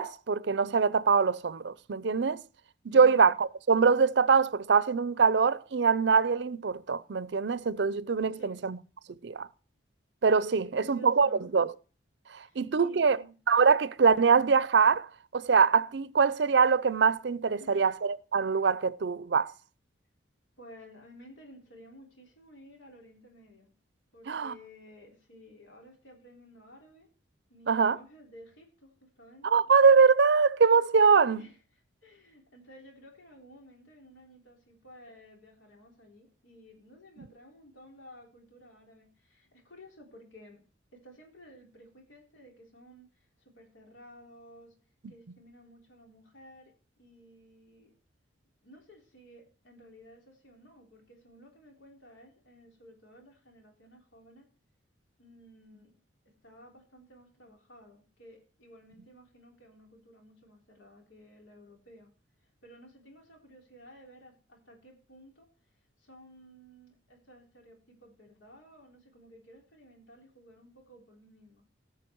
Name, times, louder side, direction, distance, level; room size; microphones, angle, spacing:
voice 1, 0.0-2.4 2.9-8.8 9.2-9.5 10.2-11.7 12.3-13.2 13.5-19.5 24.3-24.5 27.7-28.0 29.4-31.4 37.2-37.3, right 5 dB, 60° right, 0.5 m, -23 dB
voice 2, 2.9-3.3 8.3-8.6 10.8-11.5 12.4-13.4 17.6-17.9 20.6-23.7 24.1-27.1 27.5-29.6 31.1-40.6 40.9-44.8 45.1-47.9 48.6-54.5 55.2-62.1 62.4-65.5 66.0-71.7, equal, 85° left, 3.9 m, -54 dB
18.0 x 6.9 x 4.5 m
head